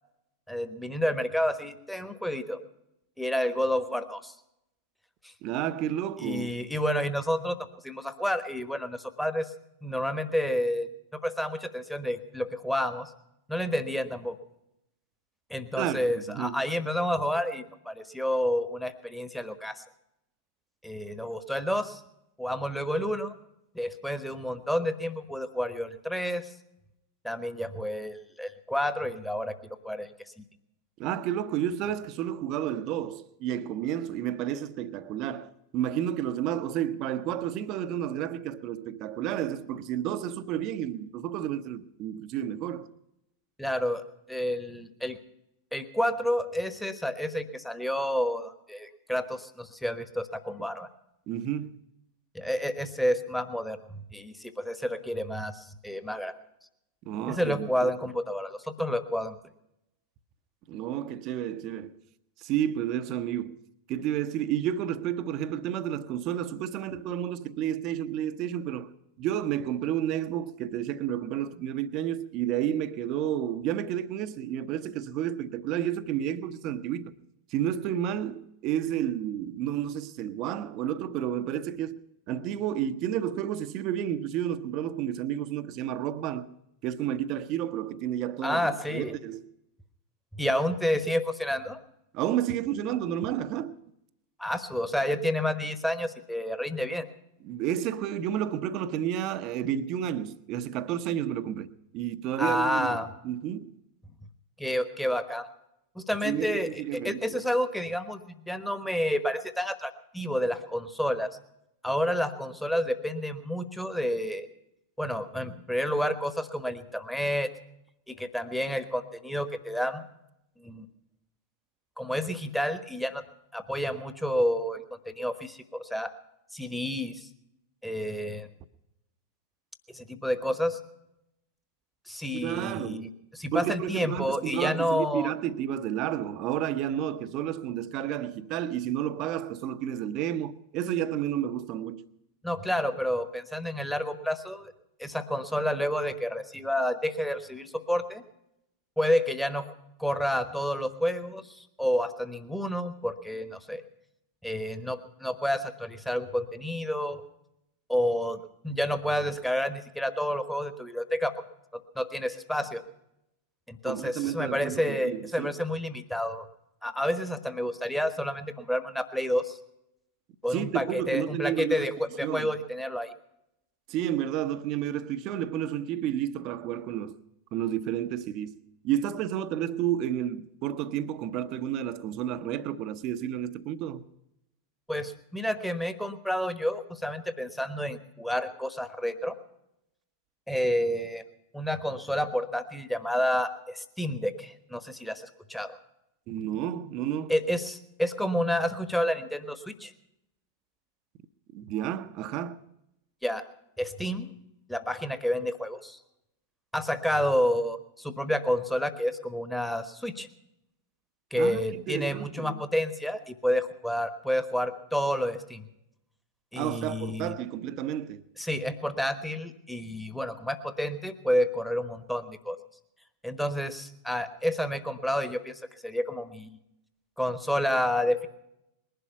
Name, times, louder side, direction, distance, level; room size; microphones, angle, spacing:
voice 1, 0.5-2.6 3.2-4.4 5.2-5.3 6.2-9.5 9.8-13.1 13.5-14.3 15.5-19.8 20.8-22.0 22.4-23.3 23.7-26.5 27.2-29.6 29.8-30.1 30.4-30.5 43.6-45.2 45.7-50.9 52.3-56.3 57.3-59.4 88.4-89.1 90.3-91.8 94.4-97.1 102.4-103.1 104.6-105.5 105.9-111.3 111.8-114.5 115.0-117.5 118.1-120.1 120.6-120.9 122.0-123.2 123.5-126.1 126.5-127.3 127.8-128.5 129.9-130.8 132.1-135.3 142.4-144.7 145.0-148.2 149.0-149.7 150.0-153.8 154.4-157.2 157.9-161.3 161.7-162.8 163.7-166.5 166.8-169.6 170.4-173.1 184.9-189.3 190.5-191.2 191.5-195.8 197.3-199.9 203.2-203.4 203.8-204.3 204.7-206.0 206.7-210.3 211.3-215.7 216.5-217.4 218.4-222.6 223.2-226.6 227.2-228.3, equal, ahead, 1.2 m, -30 dB
voice 2, 5.4-6.5 15.8-16.6 31.0-42.9 51.3-51.8 57.1-57.9 60.7-62.0 62.4-63.6 63.9-68.9 69.2-77.1 77.5-82.0 82.3-86.5 86.8-89.4 92.1-93.7 97.4-103.0 103.2-103.8 106.2-107.4 132.3-133.1 133.5-142.0 163.8-165.5 170.5-171.9 172.2-172.5 173.9-177.2 177.5-184.1 196.3-197.3 201.5-202.6 211.3-212.6 216.5-218.2, right 11 dB, 40° right, 0.8 m, -31 dB
20.5 x 11.5 x 5.6 m
figure-of-eight pair, 90°, 0 cm